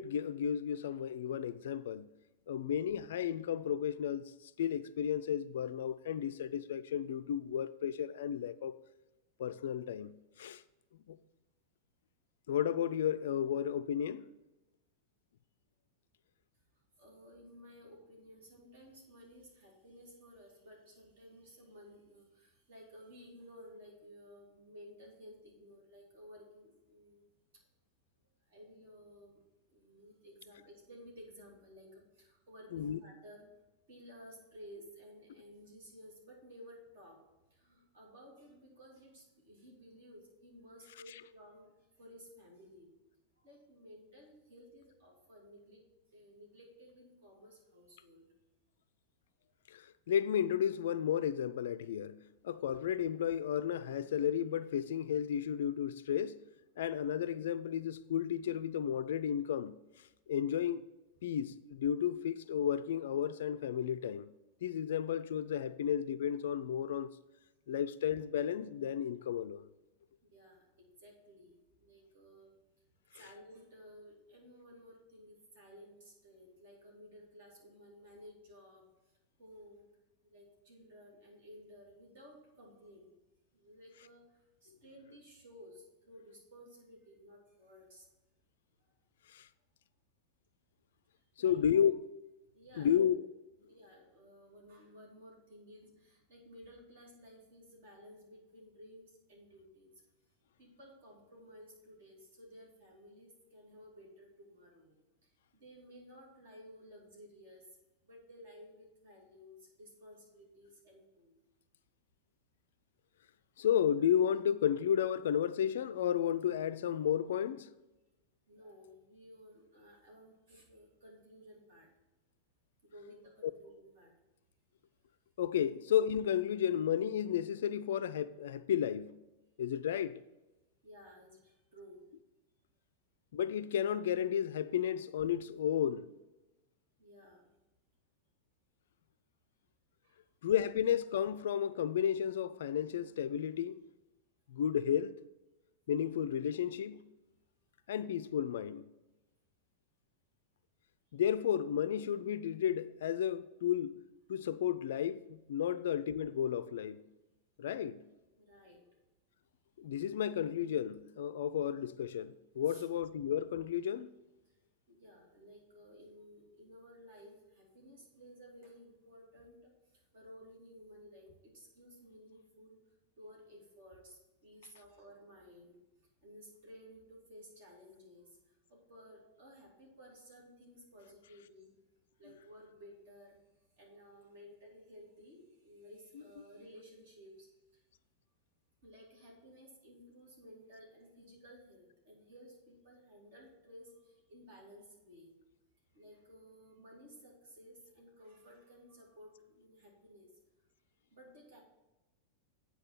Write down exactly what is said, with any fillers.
Gi- gives you some even example. Uh, many high income professionals still experiences burnout and dissatisfaction due to work pressure and lack of personal time. What about your uh, your opinion? Uh, in my opinion, sometimes money is happiness for us, but sometimes it's a money uh, like uh, we ignore, like uh, mental health ignore, like uh, working. mm I will uh, mm, with exam explain with example, like a working Mhm. father feel uh, stress and anxious but never talk about it because it's he believes he must stay strong for his family. Like mental health is often neglect, uh, neglected in commerce household. Let me introduce one more example at here. A corporate employee earn a high salary but facing health issue due to stress. And another example is a school teacher with a moderate income enjoying peace due to fixed working hours and family time. This example shows the happiness depends on more on lifestyles balance than income alone. Yeah, exactly. Like uh, silent, uh, and one more thing is silent strength. Like a middle class woman manage job, home, like children and elder without complaint. Like a strength is shows through responsibility, not words. So Like do you do yeah, you yeah. Uh, one one more thing is like middle class life is balance between dreams and duties. People compromise today so their families can have a better tomorrow. They may not live luxurious, but they live with values, responsibilities, and hope. so do you want to conclude our conversation or want to add some more points? No, we want, uh, I want to uh, conclusion part. Go with the conclusion part. Okay, so in conclusion, money is necessary for a hap- happy life. Is it right? Yeah, it's true. But it cannot guarantee happiness on its own. Yeah, True happiness comes from a combination of financial stability, good health, meaningful relationship, and peaceful mind. Therefore, money should be treated as a tool to support life, not the ultimate goal of life. Right? right. This is my conclusion uh, of our discussion. What's about your conclusion? Yeah, like uh, in in our life, happiness plays a very important role in human life. It gives meaningful to our efforts, peace of our mind, and the strength to face challenges. A per, a happy person thinks positively, like work better, and uh, mentally healthy, nice uh, relationships. Like happiness improves mental and physical health and helps people handle stress in balanced way. Like uh, money, success, and comfort can support in happiness, but they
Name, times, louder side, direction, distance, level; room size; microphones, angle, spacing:
voice 1, 0.0-2.1 2.5-8.7 9.4-10.6 11.1-11.2 12.5-14.3 32.7-33.0 49.7-56.4 56.8-59.8 60.3-60.8 61.2-64.3 64.6-67.1 67.7-69.6 89.3-89.5 91.4-92.1 92.8-93.3 113.6-117.7 125.4-129.2 129.6-130.2 133.3-136.1 140.4-143.8 144.5-145.2 145.9-147.1 147.9-148.9 151.1-154.0 154.3-157.0 157.6-158.1 159.8-164.1, left 9 dB, 60° left, 0.3 m, -33 dB
voice 2, 17.0-27.3 27.5-27.7 28.4-33.6 33.9-43.0 43.3-45.8 46.1-48.3 70.2-72.5 73.1-79.1 79.4-79.8 80.2-83.1 83.5-88.1 91.1-91.6 92.5-93.2 93.7-99.9 100.6-105.0 105.2-107.7 108.0-111.4 118.5-121.9 122.8-124.1 130.8-132.1 137.0-137.5 140.0-140.2 158.4-158.9 162.7-162.8 164.4-164.6 164.9-172.8 173.2-175.8 176.2-181.7 182.2-183.4 183.8-187.8 188.8-195.3 195.9-200.3 201.1-201.6, equal, 60° right, 2.8 m, -56 dB
8.5 x 4.9 x 6.1 m
figure-of-eight pair, 90°, 0 cm